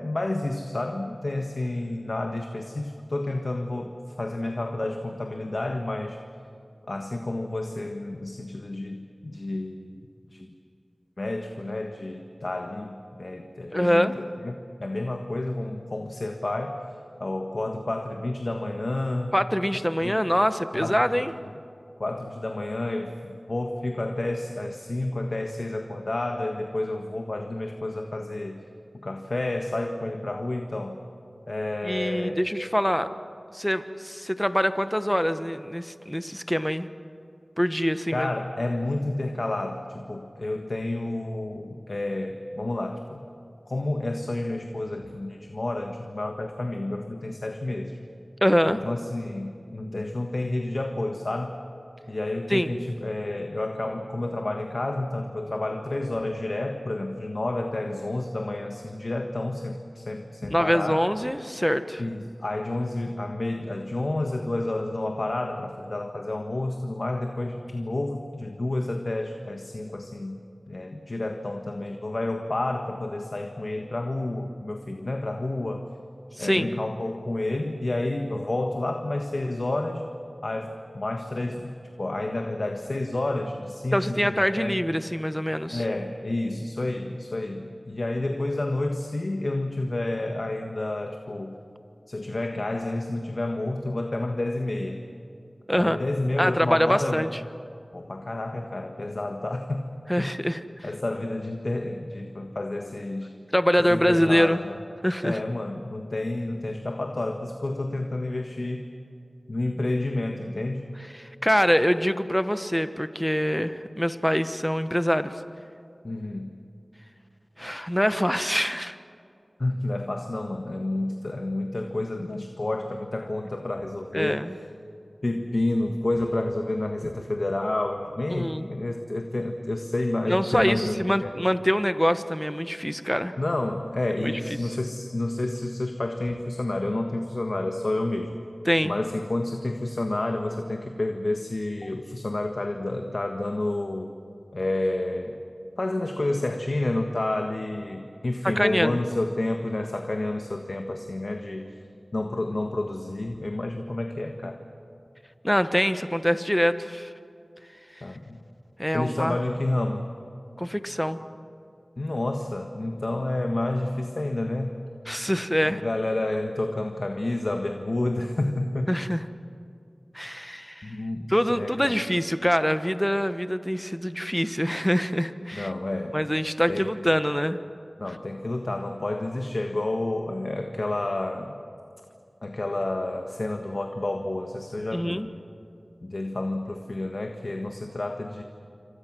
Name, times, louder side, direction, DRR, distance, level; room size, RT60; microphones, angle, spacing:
voice 1, 0.0-3.9 4.2-6.2 6.9-10.0 10.3-10.5 11.2-16.8 17.2-19.3 20.0-20.2 20.7-21.3 22.0-28.6 28.9-31.0 31.5-32.4 38.1-43.2 43.6-48.0 48.7-51.6 52.1-61.0 62.0-70.4 70.7-75.8 76.4-80.0 80.4-81.7 82.0-84.8 85.7-91.6 92.1-95.0 95.7-97.3 97.9-99.8 100.2-100.3 100.8-103.3 103.8-104.8 105.2-108.9 109.5-110.9 116.0-116.6 119.6-124.4 125.2-131.3 133.4-138.4 138.8-144.1 144.5-145.4 145.8-151.8 152.1-154.6 158.0-158.4 158.9-160.1 162.0-164.8 165.6-168.9 170.8-172.0 175.5-176.3 176.7-176.9 178.0-181.5 182.4-185.3 186.0-188.4, left 2 dB, 60° left, 4 dB, 1.5 m, -30 dB
voice 2, 13.7-14.2 19.3-21.3 30.3-30.4 31.8-33.1 33.5-36.9 37.6-38.3 48.4-48.8 52.5-52.7 60.5-62.0 76.4-76.7 83.9-85.8 95.7-96.0 96.4-97.3 100.1-100.9 103.5-104.6 105.0-105.4 111.1-115.3 117.6-119.0 124.1-124.5 128.3-128.7 130.3-133.3 134.2-134.6 138.6-138.9 148.4-149.0 155.4-157.1 158.0-158.1 158.8-159.4 160.6-161.2 165.1-165.8 168.9-169.2 170.1-170.9 171.3-175.7 176.1-177.6 184.9-185.3, equal, 5° left, 10 dB, 1.2 m, -24 dB
28.0 x 25.0 x 6.2 m, 2.4 s
wide cardioid pair, 45°, 0 cm